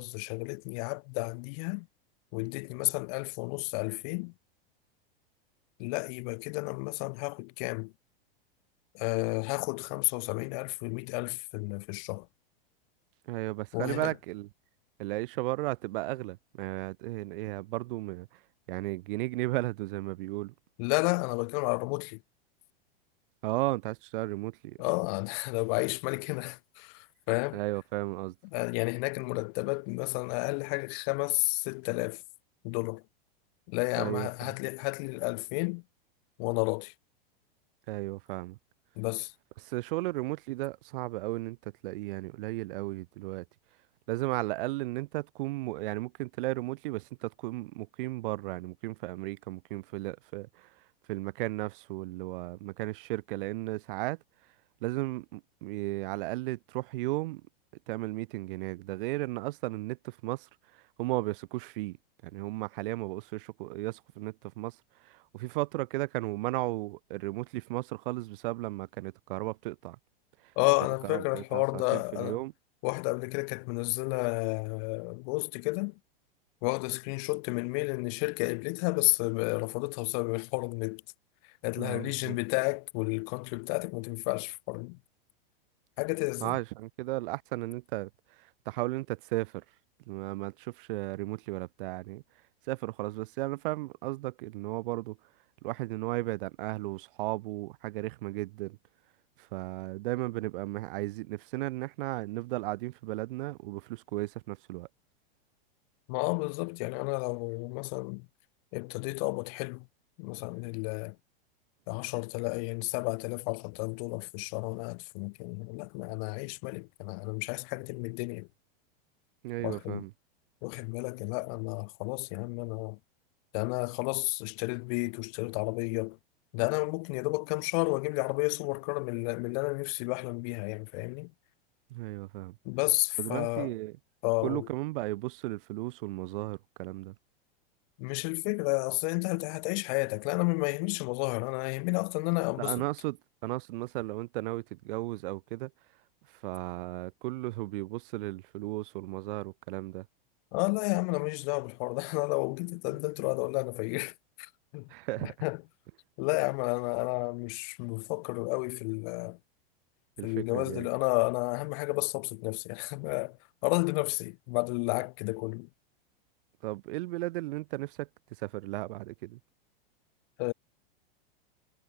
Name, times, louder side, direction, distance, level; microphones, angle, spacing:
voice 1, 0.0-1.9 2.3-4.3 5.8-7.9 8.9-12.3 13.7-14.1 20.8-22.2 24.8-27.6 28.5-32.2 32.6-33.0 33.7-35.8 36.4-36.9 39.0-39.3 70.6-72.4 72.8-76.0 76.6-81.0 81.6-85.0 86.0-86.5 106.1-108.3 108.7-109.9 110.2-111.2 111.9-118.5 119.6-120.0 120.6-123.0 123.5-126.2 126.5-131.3 132.7-133.7 134.2-134.7 138.0-142.8 150.5-154.9 155.2-155.6 156.2-159.4 160.2-163.4 163.6-165.7 170.4-170.5, left 36 dB, 40° left, 0.4 m, -31 dB
voice 2, 13.3-14.5 15.0-18.4 18.7-20.5 23.4-24.8 27.5-28.3 34.0-34.5 37.9-38.6 39.6-43.4 44.1-50.8 51.1-54.2 54.8-57.4 57.9-62.0 62.2-70.0 70.4-70.5 71.0-72.5 81.8-82.4 86.4-89.6 90.1-92.2 92.7-95.2 95.6-98.8 99.4-104.9 119.4-120.1 131.9-132.6 133.2-133.9 134.4-137.1 142.6-143.2 143.4-145.7 146.3-150.1 154.9-155.3 160.2-160.9 166.6-168.1 168.4-169.4, right 20 dB, 65° right, 0.5 m, -35 dB
hypercardioid pair, 130°, 29 cm